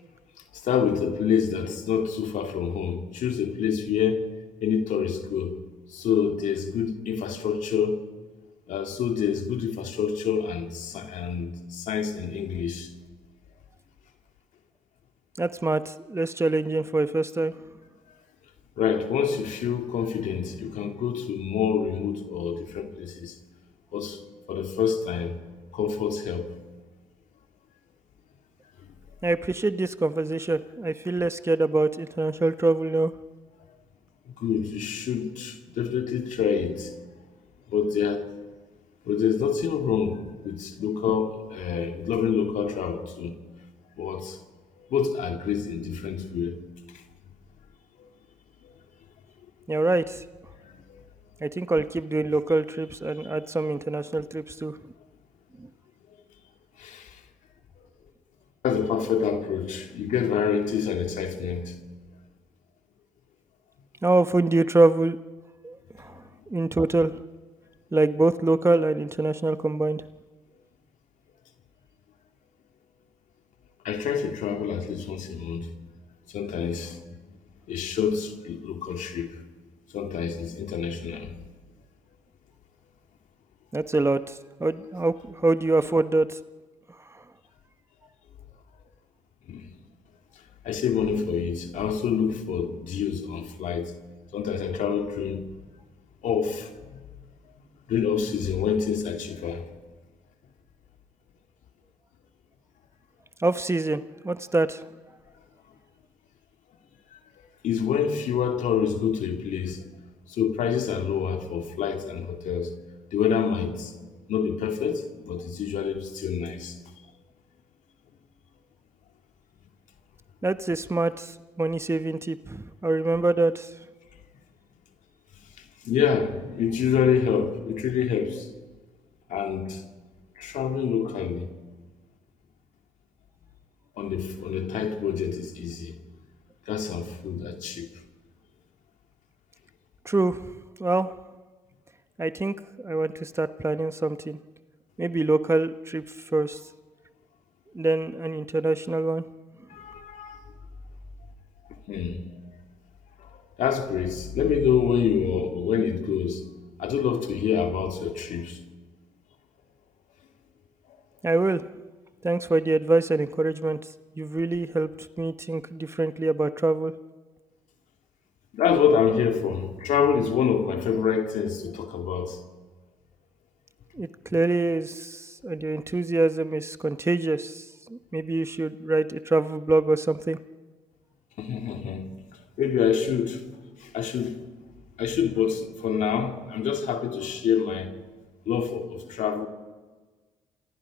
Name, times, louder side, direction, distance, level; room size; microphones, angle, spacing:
voice 1, 0.5-4.3 4.6-5.6 5.9-8.0 8.7-12.9 18.8-23.4 23.9-24.2 24.5-25.4 25.7-26.5 34.4-37.0 37.7-38.3 39.0-43.3 44.0-44.4 44.8-46.6 48.0-48.1 48.6-48.7 50.6-51.0 53.1-53.4 56.8-57.2 58.6-61.7 73.8-75.7 76.3-77.3 77.7-79.4 79.9-81.3 89.5-89.7 90.6-93.9 94.3-95.5 96.2-97.0 97.9-99.6 107.6-109.9 110.3-112.7 113.1-113.9 114.3-116.8 125.6-128.5 129.3-129.8 130.4-131.5 134.0-135.9 136.7-137.9 149.7-150.5 151.9-152.2 153.2-156.4 156.8-158.6 168.5-172.4 181.4-182.1 182.6-184.4 185.0-187.9 188.5-189.5, left 7 dB, 70° left, 2.6 m, -27 dB
voice 2, 15.4-17.5 29.2-33.1 49.7-50.2 51.4-54.8 64.0-65.2 65.6-67.2 67.9-70.0 83.7-85.1 85.4-86.4 103.4-104.8 120.4-123.7 140.0-140.4 140.8-141.1 142.2-144.4 145.0-146.0 146.3-146.6 147.7-149.2 161.2-161.7 162.2-163.8 164.2-164.9 165.2-166.9 173.9-177.6 177.9-180.4, right 2 dB, 20° right, 1.1 m, -25 dB
28.5 x 25.5 x 5.3 m
supercardioid pair, 55°, 13 cm